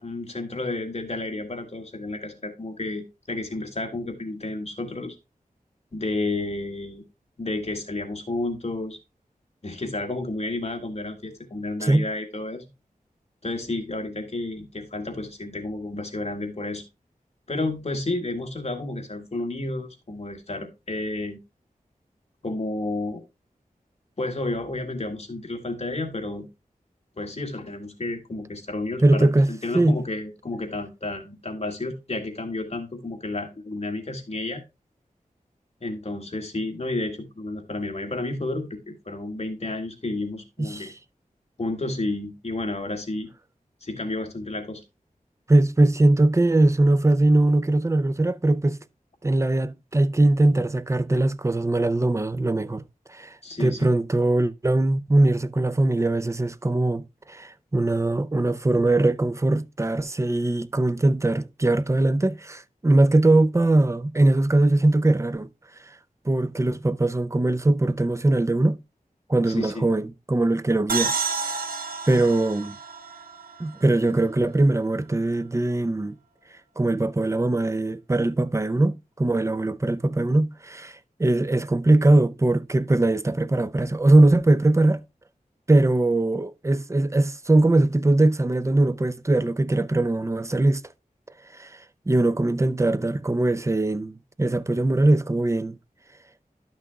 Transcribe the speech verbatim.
un centro de, de, de alegría para todos allá en la casa. Era como que la que siempre estaba como que pendiente de nosotros, de, de que salíamos juntos, de que estaba como que muy animada cuando eran fiestas, cuando era Sí, Navidad y todo eso. Entonces sí, ahorita que, que falta, pues se siente como que un vacío grande por eso. Pero pues sí, hemos tratado como que estar full unidos, como de estar eh, como, pues obvio- obviamente vamos a sentir la falta de ella, pero pues sí, o sea, tenemos que como que estar unidos pero para no toca, sentirnos sí, como que, como que tan, tan, tan vacíos, ya que cambió tanto como que la dinámica sin ella. Entonces sí, no, y de hecho, por lo menos para mi hermano y para mí fue duro porque fueron veinte años que vivimos como que juntos y, y bueno, ahora sí, sí cambió bastante la cosa. pues, pues siento que es una frase y no, no quiero sonar grosera, pero pues en la vida hay que intentar sacarte las cosas malas lo, ma- lo mejor. De Sí, sí, pronto la un- unirse con la familia a veces es como una, una forma de reconfortarse y como intentar llevar todo adelante. Más que todo pa, en esos casos yo siento que es raro, porque los papás son como el soporte emocional de uno cuando es sí, más sí. joven, como el que lo guía. Pero, pero yo creo que la primera muerte de, de, mm, como el papá o la mamá de, para el papá de uno, como el abuelo para el papá de uno, es, es complicado porque pues nadie está preparado para eso. O sea, uno se puede preparar, pero es, es- es- son como esos tipos de exámenes donde uno puede estudiar lo que quiera, pero no, no va a estar listo. Y uno como intentar dar como ese, ese apoyo moral es como bien,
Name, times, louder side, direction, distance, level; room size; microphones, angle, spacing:
voice 1, 0.0-5.2 5.9-7.0 7.4-9.0 9.6-12.7 13.4-16.8 17.5-21.4 22.4-23.2 24.2-26.5 27.2-34.6 35.8-40.9 41.6-43.3 43.8-44.8 53.4-53.9 69.5-69.9, left 2 dB, 45° left, 1.9 m, -31 dB
voice 2, 29.0-30.0 40.6-40.9 45.5-48.8 49.2-52.8 53.1-65.5 66.3-68.8 69.3-71.6 72.1-72.8 73.6-76.1 76.8-85.0 85.7-90.8 91.5-95.8, right 2 dB, 20° right, 0.5 m, -21 dB
sound 1, 70.9-74.5, right 5 dB, 85° right, 0.7 m, -30 dB
12.0 x 6.2 x 2.3 m
wide cardioid pair, 80°, 15 cm